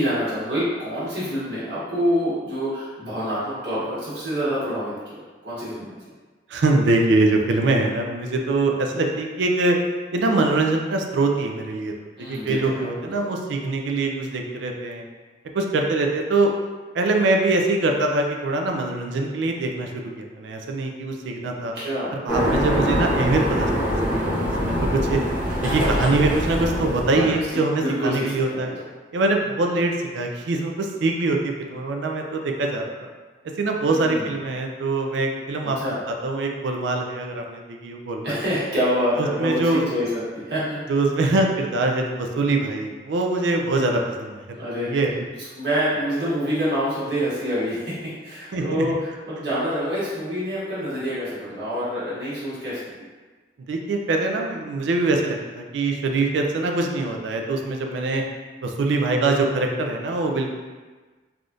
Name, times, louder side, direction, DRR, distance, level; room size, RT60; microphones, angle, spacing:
voice 1, 0.0-6.0 12.2-12.9 13.2-13.3 21.7-22.2 27.1-27.4 27.8-28.8 33.9-34.3 35.6-36.0 38.2-40.8 44.5-44.9 45.6-52.9, equal, 70° right, -10 dB, 1.2 m, -26 dB
voice 2, 6.5-9.8 10.1-11.9 12.2-15.0 15.5-16.5 16.9-21.7 22.1-25.2 25.6-28.7 29.1-33.1 33.6-35.8 36.2-38.4 39.2-39.8 40.9-44.4 44.8-45.1 48.5-48.9 53.7-58.2 58.6-60.5, right 2 dB, 85° right, 2 dB, 0.4 m, -23 dB
sound 1, 22.3-27.5, equal, 5° right, 0.9 m, -24 dB
3.4 x 2.4 x 2.6 m, 1.3 s
head